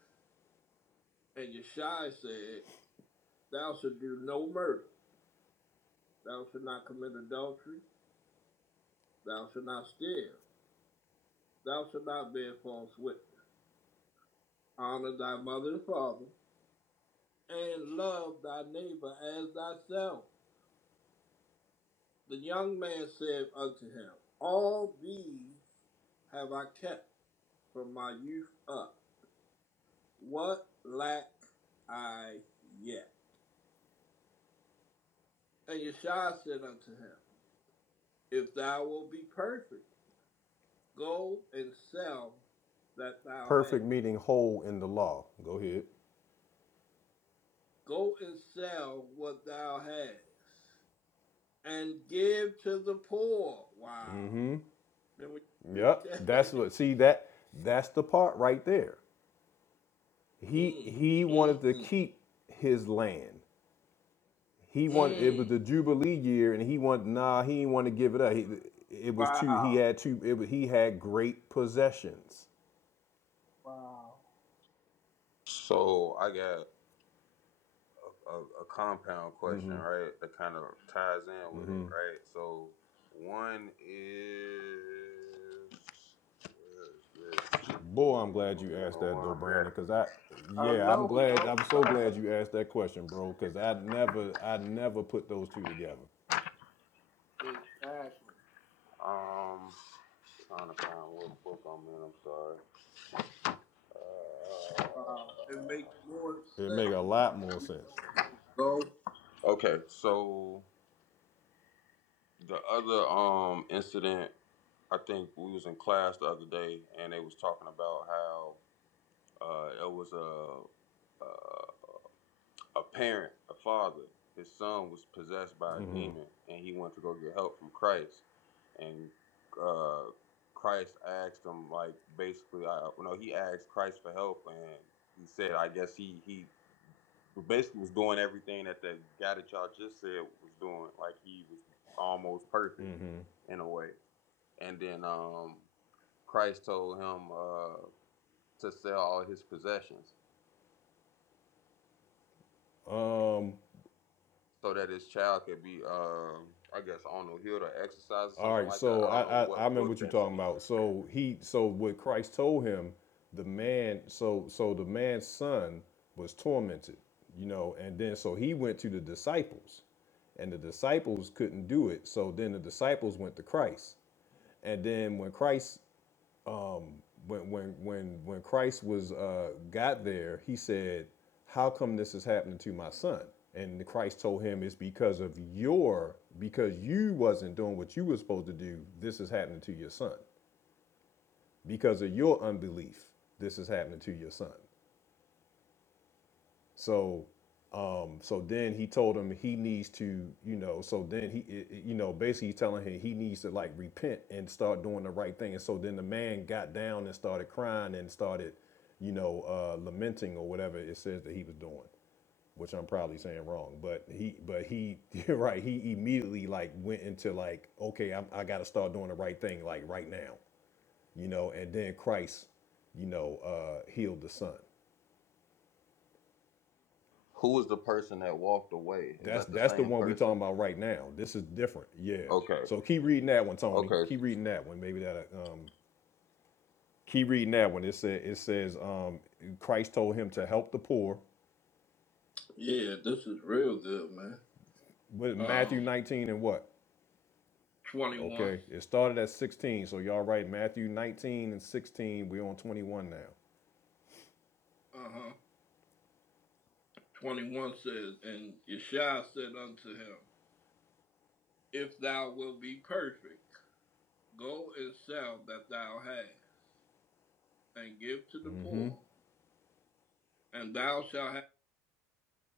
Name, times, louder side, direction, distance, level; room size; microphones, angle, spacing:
voice 1, 1.4-2.6 3.5-4.8 6.2-7.8 9.2-10.4 11.6-13.1 14.8-16.3 17.5-20.2 22.3-25.6 26.3-27.0 27.7-28.9 30.2-30.6 30.8-31.2 31.9-32.4 32.7-33.0 35.7-37.2 38.3-39.8 41.0-42.3 43.0-43.8 47.9-50.2 50.5-50.6 51.6-54.4 55.2-55.4 55.7-56.2 60.5-60.9 61.3-61.9 64.9-65.4 69.2-69.8 73.6-74.2 90.6-91.5 91.8-91.9 97.4-98.1 104.9-107.1 107.8-108.0 108.6-108.9 242.4-244.4 245.4-245.9 247.8-248.5 254.9-255.3 257.1-260.2 261.7-263.6 264.3-266.3 267.7-269.0 270.5-271.4, left 3 dB, 15° left, 1.5 m, -38 dB
voice 2, 43.5-45.9 54.0-54.6 55.6-59.0 60.4-62.1 62.5-63.4 64.7-72.4 79.5-79.8 81.5-81.9 87.9-96.0 106.6-107.8 125.7-126.1 141.9-142.0 142.8-143.2 152.9-153.6 158.4-162.9 163.3-165.8 166.2-167.0 167.3-169.8 170.4-173.9 174.6-175.8 176.5-181.1 181.5-190.2 191.6-193.0 193.4-194.6 196.8-197.3 197.7-208.5 209.0-211.8 212.6-220.4 221.2-222.4 222.9-224.6 229.2-232.3 232.7-235.7 237.1-241.2 245.1-246.7 248.2-253.3 254.1-254.2 268.5-269.0, left 8 dB, 35° left, 0.4 m, -33 dB
voice 3, 75.5-76.6 78.0-82.7 83.1-86.1 86.4-87.8 88.7-89.8 91.4-92.1 93.6-94.1 95.6-95.8 96.3-96.7 97.4-97.8 99.0-103.6 103.9-105.8 106.8-107.0 108.0-108.4 109.3-110.6 112.4-114.3 114.9-118.5 119.4-120.7 121.2-122.0 122.7-123.3 123.6-124.1 124.4-128.1 128.8-129.1 129.5-130.1 130.6-134.8 135.2-136.5 137.4-141.6 142.0-142.9 143.5-143.9 144.6-145.6 146.3-147.9 148.6-150.0 154.6-160.1 227.3-230.4 232.3-232.7 233.7-234.1, left 16 dB, 80° left, 0.6 m, -36 dB
9.3 x 3.5 x 3.0 m
supercardioid pair, 105°, 8 cm